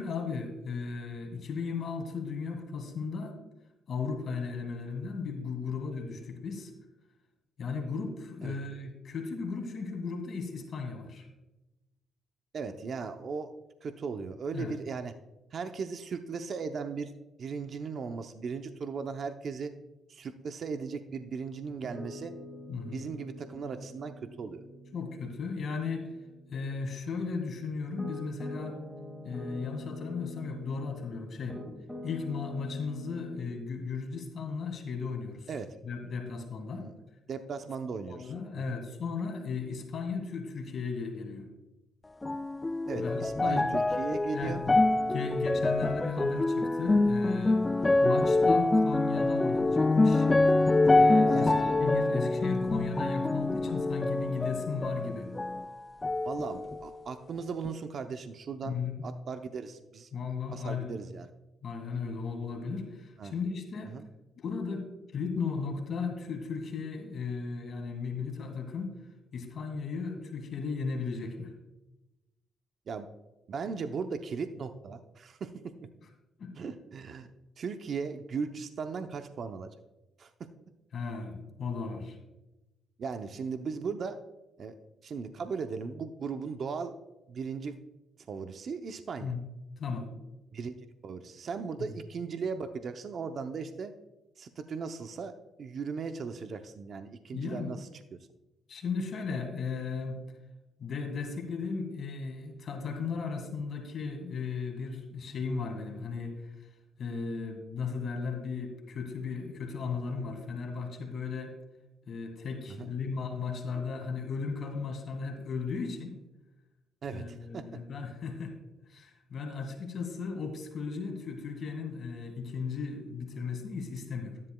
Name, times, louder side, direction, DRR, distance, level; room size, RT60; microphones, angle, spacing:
voice 1, 0.0-3.4 3.9-6.7 7.6-11.3 14.5-14.7 22.7-23.0 24.9-26.2 26.5-28.8 29.2-31.6 32.0-35.5 35.8-36.9 38.0-41.5 43.0-43.7 44.3-44.8 45.1-50.3 51.0-55.3 58.6-59.1 60.1-61.0 61.6-63.9 64.4-69.0 69.3-71.5 76.4-76.5 80.9-82.2 89.2-89.4 89.8-90.1 91.8-91.9 97.3-97.8 98.7-100.2 100.8-106.7 107.0-111.5 112.1-116.2 117.1-118.6 118.9-124.4, left 5 dB, 55° left, 4 dB, 1.8 m, -36 dB
voice 2, 12.5-13.5 13.8-15.1 15.5-17.1 17.4-19.7 20.1-22.3 22.9-24.6 35.5-35.8 36.7-36.9 37.3-38.8 42.9-44.6 51.3-51.6 56.2-58.8 59.0-60.1 60.5-61.3 63.2-63.3 63.9-64.0 72.9-73.1 73.5-75.5 76.6-77.3 77.6-79.7 80.2-80.3 83.0-84.2 84.6-84.7 85.0-86.9 87.3-87.7 88.3-89.3 90.5-90.7 91.0-93.9 94.4-95.3 95.6-97.9 112.7-112.9 117.0-117.6, right 5 dB, 55° right, 8 dB, 0.6 m, -37 dB
Piano, 21.7-31.1 31.5-33.5, left 1 dB, 5° right, 2.0 m, -45 dB
sound 1, 42.2-55.7 56.0-57.0 57.6-57.7, left 2 dB, 20° left, 0.3 m, -26 dB
13.0 x 10.5 x 2.3 m, 1.0 s
cardioid pair, 90°, 0 cm